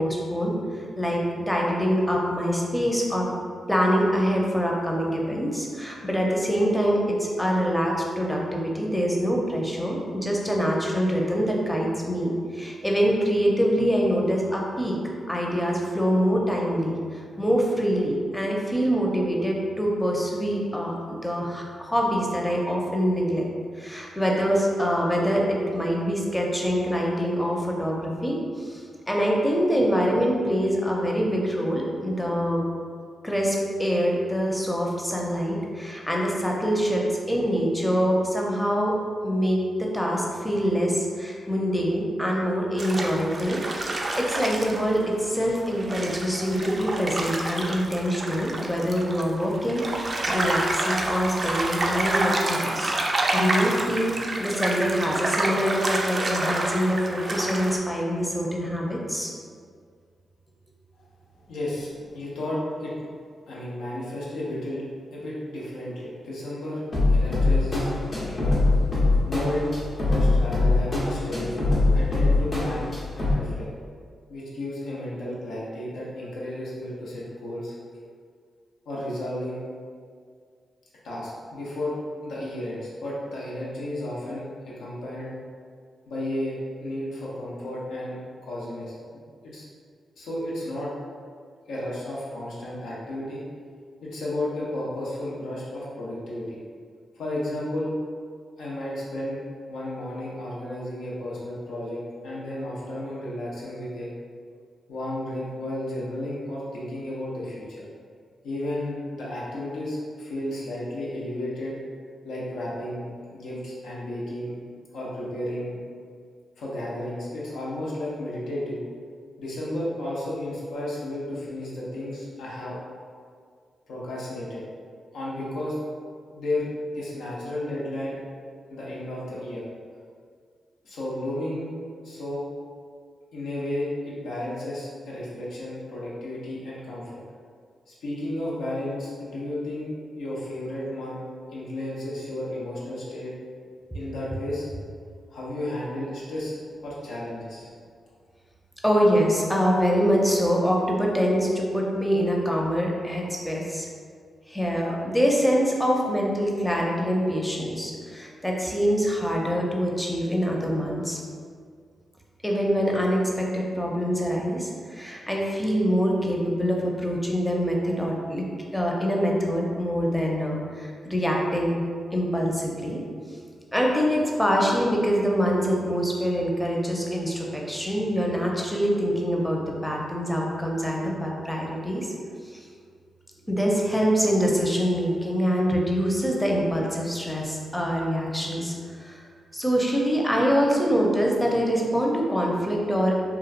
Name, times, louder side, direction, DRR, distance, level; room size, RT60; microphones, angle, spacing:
voice 1, 0.0-3.3 3.7-15.0 15.3-23.5 23.8-25.4 25.7-32.7 33.2-38.9 39.2-59.3 148.8-153.9 154.5-161.2 162.4-168.4 168.7-171.7 172.1-173.0 173.3-173.4 173.7-182.1 182.5-182.6 183.5-188.7 189.0-189.2 189.5-193.2, equal, 5° left, -2 dB, 0.6 m, -25 dB
sound 1, 42.8-57.8, right 2 dB, 45° right, 0.3 m, -28 dB
voice 2, 61.5-63.1 63.5-64.8 65.1-66.8 67.1-67.8 68.2-68.6 69.2-72.9 73.1-73.7 74.3-77.7 78.9-79.6 81.0-81.9 82.2-85.3 86.1-86.5 86.8-88.9 89.4-89.7 90.2-90.9 91.7-93.4 94.0-96.6 97.1-98.0 98.6-99.4 99.7-104.1 104.9-107.8 108.4-111.8 112.2-114.6 114.9-115.8 116.6-118.8 119.4-122.8 123.9-124.6 125.1-125.8 126.3-126.7 126.9-128.2 128.7-129.6 130.8-131.7 132.0-132.5 133.3-137.2 137.9-141.2 141.5-143.3 143.9-144.7 145.3-146.5 146.8-147.7, left 1 dB, 85° left, -7 dB, 0.6 m, -33 dB
sound 2, 66.9-73.3, left 2 dB, 55° left, 0.9 m, -22 dB
2.9 x 2.3 x 2.5 m, 2.1 s
supercardioid pair, 45°, 0 cm